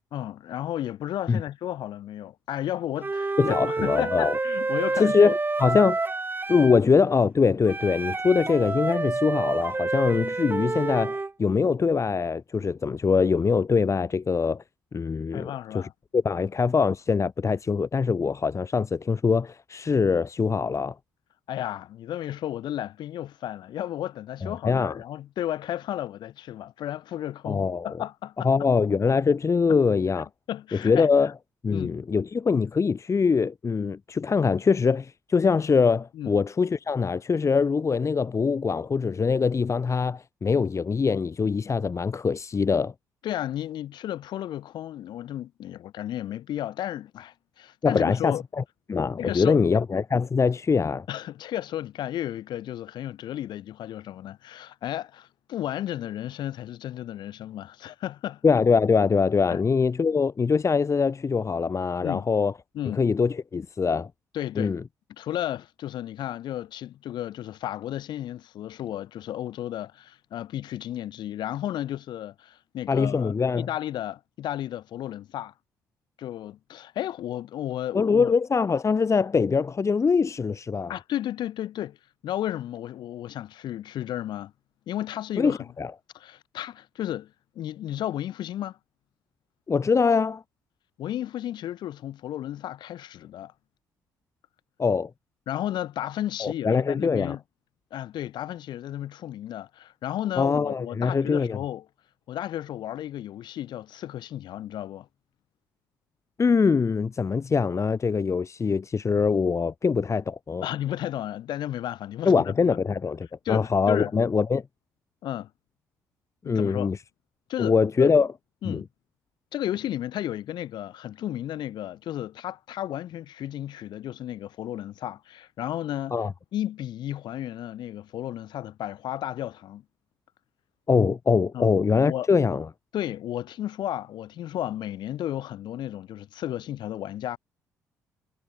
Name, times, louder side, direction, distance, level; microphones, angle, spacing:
voice 1, 0.1-5.4 5.7-5.8 15.3-15.9 21.5-28.5 30.5-31.1 31.7-31.9 36.1-36.4 43.2-48.4 49.2-49.6 51.1-58.4 59.5-59.6 62.0-62.3 62.7-63.0 64.3-64.7 65.2-75.5 76.2-78.3 80.9-82.0 82.2-84.5 84.9-85.7 86.1-88.8 91.0-93.5 95.5-97.4 97.9-101.8 102.3-105.1 110.6-112.8 113.5-114.1 115.2-115.5 116.4-116.9 117.5-118.2 118.6-118.9 119.5-126.2 126.5-129.8 131.5-131.7 132.0-132.3 132.9-137.4, left 12 dB, 65° left, 5.4 m, -33 dB
Wind instrument woodwind instrument, 3.0-6.8 7.7-11.3, right 3 dB, 25° right, 5.0 m, -28 dB
voice 2, 3.4-4.4 5.0-6.0 6.5-14.6 14.9-20.9 24.4-25.0 27.5-27.9 28.4-30.3 30.8-31.3 31.6-42.9 47.8-48.4 48.9-51.1 58.4-62.5 63.0-64.1 64.6-64.8 72.9-73.7 77.9-81.0 85.4-85.9 89.7-90.4 94.8-95.1 96.4-97.4 100.4-101.6 106.4-110.6 112.3-114.6 116.5-117.0 117.6-118.3 118.7-118.8 126.1-126.3 130.9-132.7, left 5 dB, 35° left, 2.0 m, -23 dB
hypercardioid pair, 45°, 8 cm